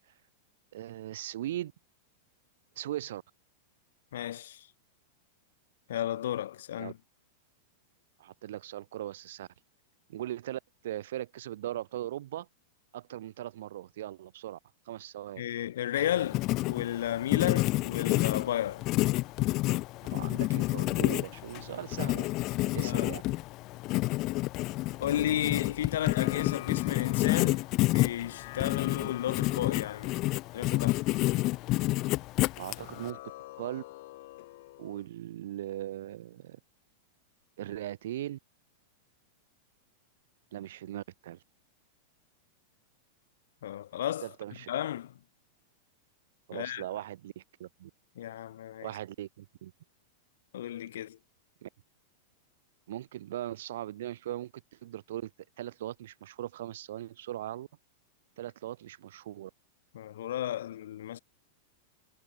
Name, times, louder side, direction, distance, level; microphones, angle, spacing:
voice 1, 0.7-1.7 2.8-3.2 6.8-6.9 8.2-9.5 10.1-12.5 12.9-14.6 14.9-15.4 20.1-22.3 22.7-23.2 32.6-33.2 33.6-33.8 34.8-36.6 37.6-38.4 40.5-41.4 44.2-44.7 46.5-47.9 48.8-49.7 51.6-51.7 52.9-55.3 55.6-57.7 58.4-59.5, right 13 dB, 65° right, 1.9 m, -39 dB
voice 2, 4.1-4.7 5.9-7.0 15.4-18.9 22.8-23.1 25.0-30.1 30.5-31.0 43.6-44.3 44.7-45.1 46.5-46.8 48.2-48.9 50.5-51.2 59.9-61.2, left 12 dB, 70° left, 2.3 m, -33 dB
Writing, 15.9-33.1, left 19 dB, 30° left, 0.4 m, -29 dB
sound 1, 26.0-32.3 32.6-35.1, left 18 dB, 50° left, 1.8 m, -49 dB
supercardioid pair, 175°, 0 cm